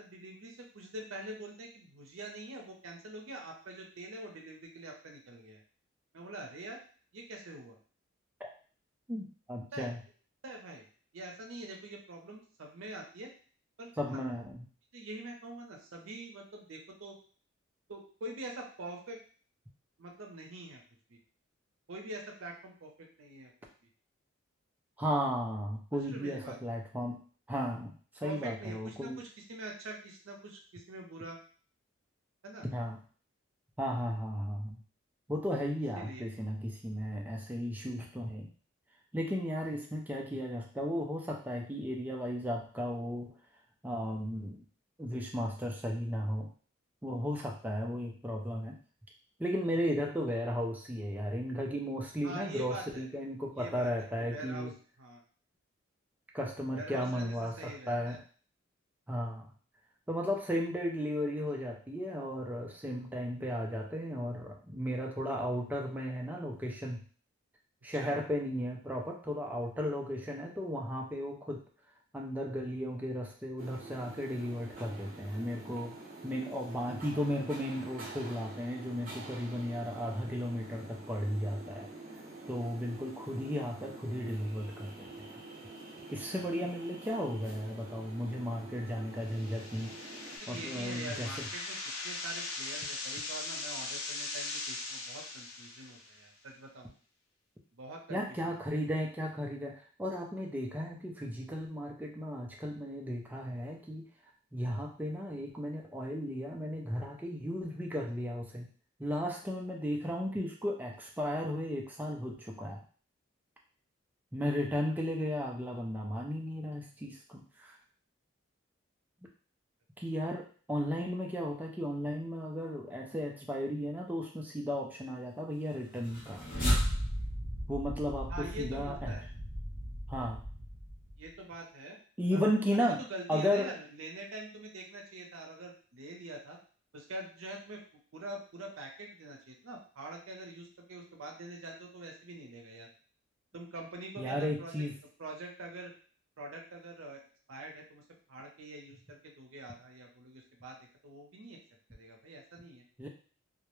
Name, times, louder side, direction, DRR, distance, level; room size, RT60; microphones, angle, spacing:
voice 1, 0.0-5.6 6.1-6.8 7.1-7.8 9.7-9.9 10.4-10.8 11.1-13.3 13.8-14.2 14.9-17.2 17.9-19.2 20.0-20.8 21.1-21.2 21.9-23.5 26.1-26.6 28.2-31.4 32.4-32.7 36.0-36.2 52.2-53.0 53.6-53.9 54.2-54.7 55.0-55.2 56.8-58.2 68.0-68.1 86.3-86.5 90.4-91.8 92.0-96.9 97.7-98.5 128.3-129.2 131.2-132.0 132.3-132.4 132.7-136.6 136.9-137.8 138.1-142.9 143.5-144.9 145.2-145.9 146.4-147.2 147.5-148.0 148.3-150.8 151.0-151.6 152.0-152.8, right 1 dB, 75° right, 2 dB, 0.6 m, -44 dB
voice 2, 9.1-10.0 14.0-14.7 25.0-27.2 27.5-29.2 32.6-33.0 33.8-34.8 35.3-38.5 39.1-43.3 43.8-44.6 45.0-46.5 47.0-48.8 49.4-54.7 56.3-58.2 59.1-59.5 60.1-67.0 67.8-71.6 72.1-76.0 76.2-81.9 82.5-85.3 86.1-90.0 90.5-91.5 98.1-104.1 104.5-108.7 109.0-112.8 114.3-117.8 120.0-126.4 127.7-129.2 130.1-130.4 132.2-133.0 133.3-133.7 144.2-144.9 153.0-153.1, equal, 10° right, 0 dB, 0.3 m, -35 dB
sound 1, 73.6-90.4, right 2 dB, 40° right, 0.8 m, -47 dB
sound 2, 89.2-96.2, left 3 dB, 85° left, 0.5 m, -40 dB
sound 3, 126.0-131.3, equal, 40° left, 1.1 m, -35 dB
2.3 x 2.0 x 3.0 m, 0.42 s
head